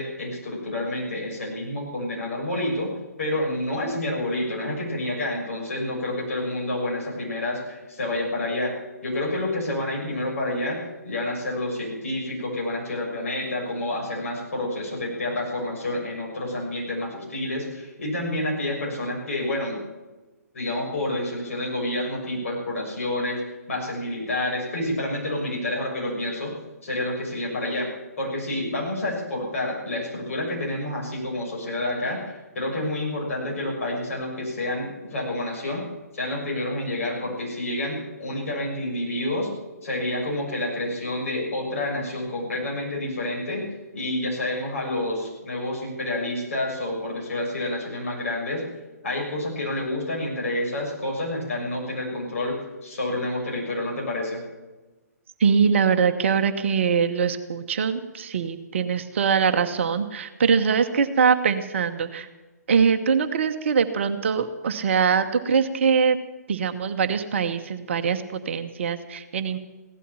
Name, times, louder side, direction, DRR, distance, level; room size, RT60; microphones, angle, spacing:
voice 1, 0.0-2.9 3.2-8.7 9.0-19.8 20.5-23.4 23.7-26.5 26.8-27.9 28.2-35.8 36.1-39.5 39.8-43.6 43.9-48.6 49.0-54.4, left 1 dB, 50° left, -2 dB, 6.7 m, -29 dB
voice 2, 55.4-62.3 62.7-66.2 66.5-69.6, right 6 dB, 45° right, 8 dB, 1.0 m, -22 dB
16.5 x 12.5 x 7.1 m, 1.2 s
figure-of-eight pair, 135°, 9 cm